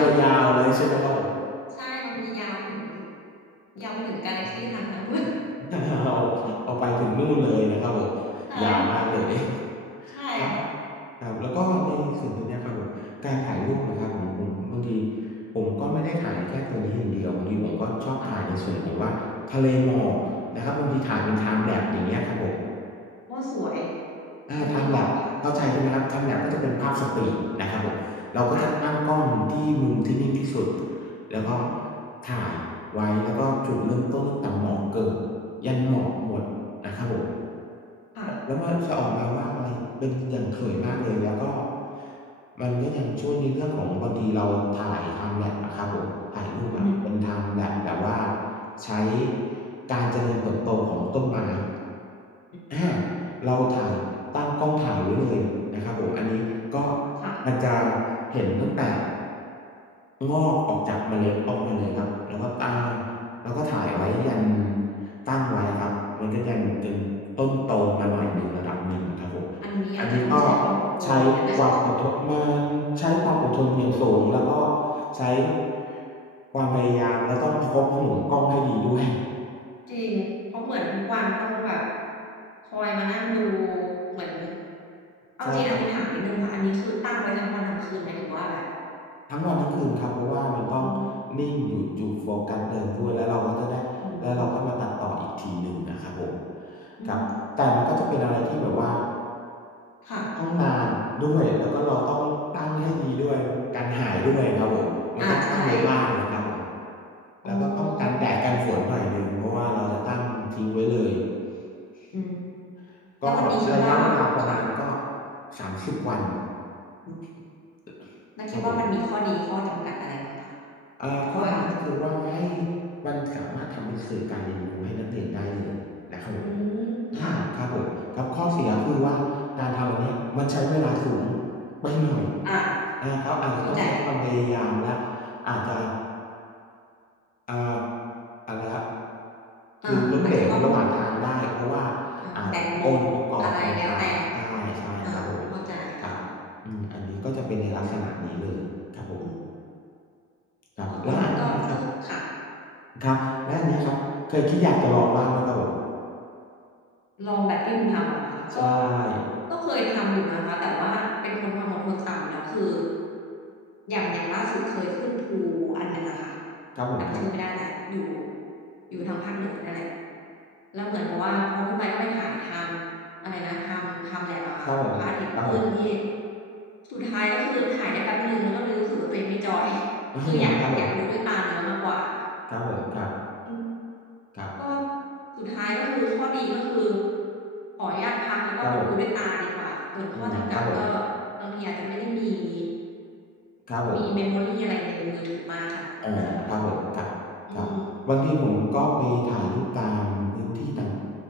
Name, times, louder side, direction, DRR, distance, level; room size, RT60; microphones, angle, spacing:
voice 1, 0.0-1.3 5.7-9.6 10.0-10.5 11.2-15.0 15.5-22.6 24.5-25.1 25.4-31.9 32.2-32.6 32.9-35.2 35.6-36.4 36.8-37.3 38.5-41.6 42.6-46.1 46.3-48.3 48.8-49.3 49.9-51.6 52.7-53.0 53.4-54.0 54.3-56.9 57.4-59.0 60.2-63.0 63.4-64.8 65.3-65.9 66.2-67.1 67.4-69.4 70.0-70.6 71.0-75.5 75.9-76.0 76.5-79.2 85.5-85.8 89.3-96.3 96.6-97.2 97.6-99.0 100.4-104.9 105.1-106.6 107.4-111.2 113.2-115.0 115.5-116.4 118.5-118.8 121.0-122.6 123.0-125.8 126.1-126.4 127.1-127.9 128.1-131.3 131.8-132.3 133.0-135.9 137.5-137.8 138.5-138.8 139.9-142.5 142.8-145.5 146.0-146.1 146.6-148.7 148.9-149.2 150.8-151.6 153.0-153.9 154.3-155.7 158.5-159.2 166.8-167.2 174.7-175.0 175.3-175.6 180.1-180.9 182.5-183.1 184.3-184.5 188.6-188.9 190.1-190.8 193.7-194.0 196.0-197.1 197.5-197.7 198.1-200.9, left 1 dB, 30° left, -4 dB, 0.5 m, -25 dB
voice 2, 1.8-3.0 3.8-5.3 8.5-8.8 10.1-10.7 11.6-11.7 18.2-18.3 21.4-21.8 23.3-23.9 24.6-25.1 28.5-28.7 31.4-31.8 38.1-38.3 46.7-47.0 57.2-57.3 66.6-66.9 69.6-71.6 79.9-81.9 82.7-84.6 85.4-88.6 90.8-91.1 94.0-94.5 97.0-97.3 100.0-100.3 105.2-105.9 107.4-108.2 112.1-112.5 113.2-114.2 114.5-114.6 117.1-117.2 118.4-120.6 121.2-121.7 122.0-122.1 126.4-127.4 132.4-132.8 133.6-134.0 139.8-140.8 142.2-143.0 143.4-144.3 145.0-146.2 149.2-149.4 150.9-152.3 157.2-158.8 159.5-162.8 163.9-166.3 167.0-168.3 168.9-169.8 170.7-172.8 173.2-176.0 176.9-179.8 180.2-182.2 183.5-183.6 184.6-184.8 185.4-187.0 187.8-191.0 191.4-192.7 193.8-196.5 197.5-197.9, left 1 dB, 85° left, -4 dB, 0.6 m, -28 dB
2.6 x 2.1 x 2.7 m, 2.3 s
cardioid pair, 90°, 30 cm